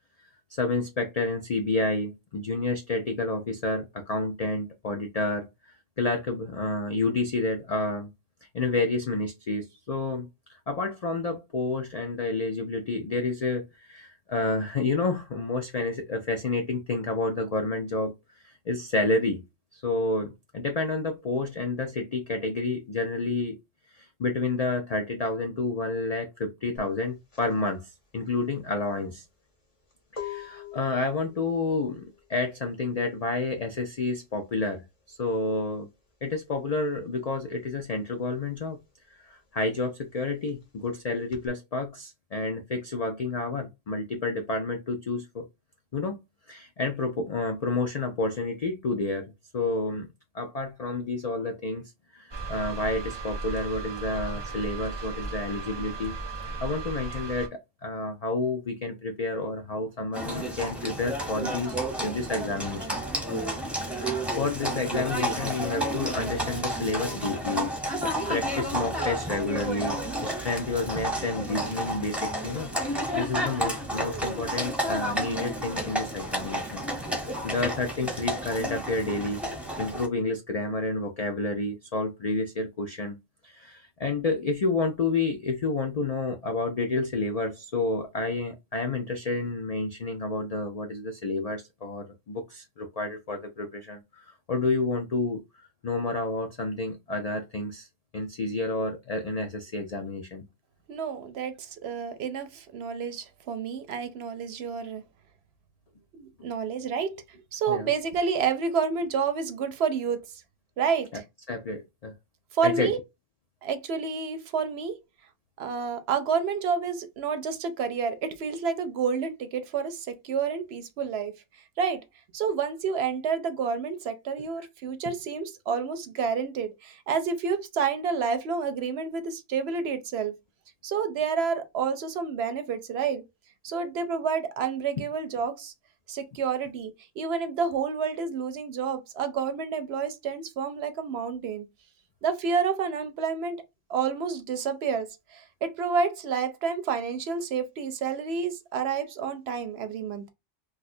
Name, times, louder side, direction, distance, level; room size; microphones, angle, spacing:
voice 1, 0.5-8.1 8.5-19.4 19.7-23.6 23.9-29.2 30.1-35.9 36.2-38.8 39.1-45.5 45.9-46.2 46.5-50.1 50.3-51.8 52.1-56.1 56.4-63.0 63.8-67.7 68.3-76.8 77.1-79.4 79.8-83.2 83.4-97.9 98.1-100.4 107.7-107.9 111.5-112.1 112.6-112.9 124.6-124.7, left 3 dB, 65° left, 0.3 m, -30 dB
sound 1, 26.8-37.0 37.3-41.5, left 8 dB, 30° left, 0.7 m, -45 dB
sound 2, 52.3-57.5, right 3 dB, 25° right, 0.6 m, -36 dB
Livestock farm animals working animals, 60.1-80.1, right 1 dB, ahead, 0.9 m, -31 dB
voice 2, 100.9-105.0 106.1-110.2 110.8-111.2 112.5-113.0 113.6-115.0 115.6-121.3 121.8-122.0 122.3-130.3 130.8-133.2 133.6-135.7 136.1-141.7 142.2-143.6 143.9-150.3, right 6 dB, 65° right, 0.7 m, -29 dB
2.6 x 2.4 x 4.1 m
omnidirectional pair, 1.3 m